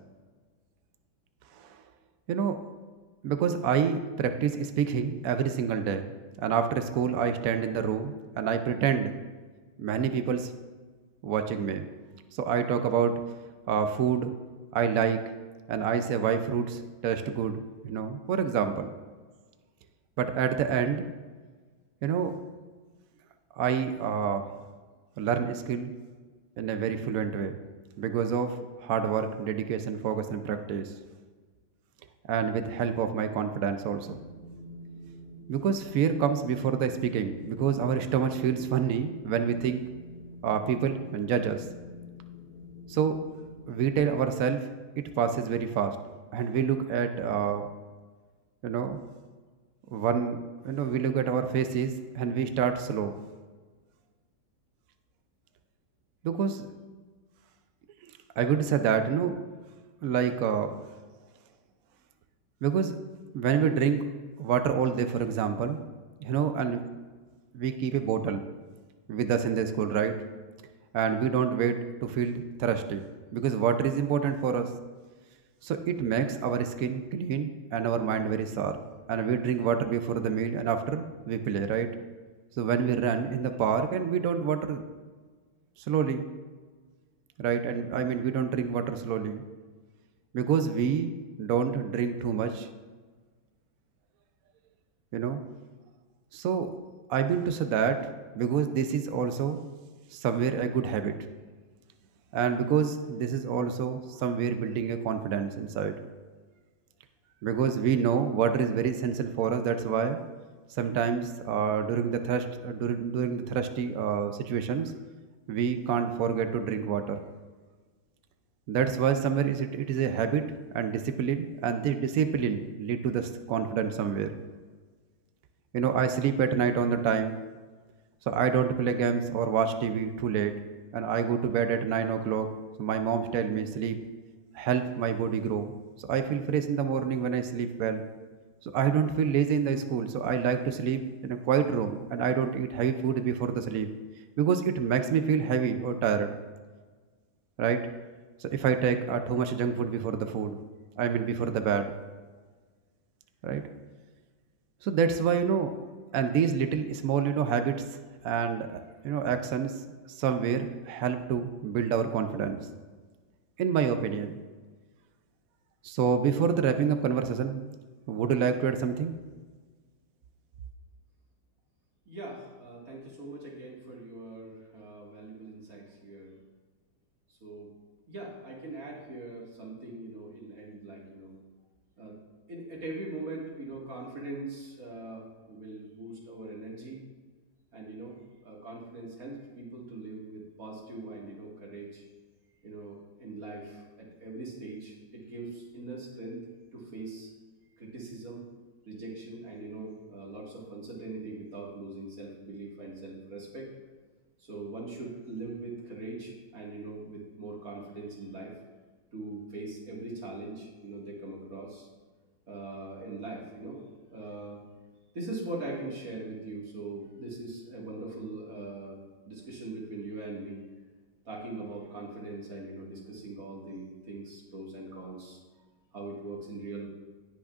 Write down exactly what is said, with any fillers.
You know, because I practice speaking every single day, and after school, I stand in the room and I pretend many people's watching me. So I talk about uh, food I like, and I say why fruits taste good, you know, for example. But at the end, you know, I uh, learn skill in a very fluent way because of hard work, dedication, focus, and practice, and with help of my confidence also. Because fear comes before the speaking, because our stomach feels funny when we think uh, people judge us. So we tell ourselves it passes very fast, and we look at uh, you know one you know we look at our faces and we start slow because I would say that you know like uh, because when we drink water all day, for example, you know, and we keep a bottle with us in the school, right? And we don't wait to feel thirsty because water is important for us. So it makes our skin clean and our mind very sharp. And we drink water before the meal and after we play, right? So when we run in the park and we don't water slowly, right? And I mean we don't drink water slowly because we don't drink too much, you know. So I mean to say that because this is also somewhere a good habit, and because this is also somewhere building a confidence inside, because we know water is very essential for us. That's why sometimes uh, during the thirst uh, during, during the thirsty uh, situations we can't forget to drink water. That's why somewhere is it, it is a habit and discipline, and this discipline lead to this confidence somewhere. You know, I sleep at night on the time, so I don't play games or watch T V too late, and I go to bed at nine o'clock. So my mom tell me sleep help my body grow. So I feel fresh in the morning when I sleep well. So I don't feel lazy in the school. So I like to sleep in a quiet room, and I don't eat heavy food before the sleep because it makes me feel heavy or tired, right? So if I take uh, too much junk food before the food, I mean before the bed, right? So that's why you know, and these little small you know habits and you know actions somewhere help to build our confidence, in my opinion. So before the wrapping up conversation, would you like to add something? Yeah, uh, thank you so much again for your uh, valuable insights here. So, yeah, I can add here something, you know, in end, like, you know, uh, in at every moment, you know, confidence uh, will boost our energy, and you know, uh, confidence helps people to live with positive and you know courage, you know, in life at every stage. It gives inner strength to face criticism, rejection, and you know, uh, lots of uncertainty without losing self belief and self respect. So one should live with courage and you know with more confidence in life to face every challenge you know they come across uh, in life, you know. uh, this is what I can share with you. So this is a wonderful uh, discussion between you and me, talking about confidence and you know discussing all the things, pros and cons, how it works in real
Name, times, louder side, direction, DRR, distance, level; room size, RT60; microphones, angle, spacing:
voice 1, 3.2-6.1 6.4-9.2 9.8-10.5 11.2-11.9 12.3-13.2 13.7-14.3 14.7-15.2 15.7-18.9 20.2-21.0 22.0-22.3 23.6-24.4 25.2-25.9 26.6-27.6 28.0-30.9 32.3-34.2 35.5-39.8 40.4-41.6 42.9-43.2 43.7-44.7 45.0-46.0 46.3-47.6 48.6-49.0 49.9-50.4 50.6-53.2 56.2-56.7 58.0-58.1 58.4-59.3 60.0-60.7 62.6-63.0 63.3-64.0 64.4-65.8 66.2-66.8 67.5-68.4 69.1-70.1 70.9-73.0 73.3-74.7 75.6-78.8 79.1-81.9 82.6-84.8 85.9-86.3 87.4-89.4 90.3-92.7 95.1-95.4 96.3-96.7 97.1-98.0 98.4-99.6 100.1-101.1 102.3-106.0 107.4-110.2 110.8-114.9 115.5-117.2 118.7-120.4 120.7-124.3 125.7-127.4 128.3-130.5 130.9-132.5 132.8-134.0 134.5-135.7 136.0-138.0 138.6-143.9 144.4-146.3 147.6-147.9 148.4-150.6 151.0-151.9 153.4-153.6 154.8-155.7 156.1-157.8 158.2-159.8 160.1-162.6 163.6-164.4 165.8-167.7 168.1-169.1, right 7 dB, 80° right, 8 dB, 0.7 m, -27 dB
Wind, 34.0-44.0, left 1 dB, 60° left, 1.3 m, -46 dB
voice 2, 172.1-176.4 177.3-177.7 178.1-181.4 182.0-182.2 182.5-187.0 187.7-192.0 192.6-196.4 196.7-197.3 197.8-198.4 198.9-203.7 204.4-208.5 209.1-211.9 212.5-213.8 214.1-214.6 215.1-220.6 221.3-225.4 225.9-226.9, right 2 dB, 45° right, -3 dB, 2.4 m, -41 dB
18.0 x 6.1 x 2.5 m, 1.4 s
omnidirectional pair, 2.1 m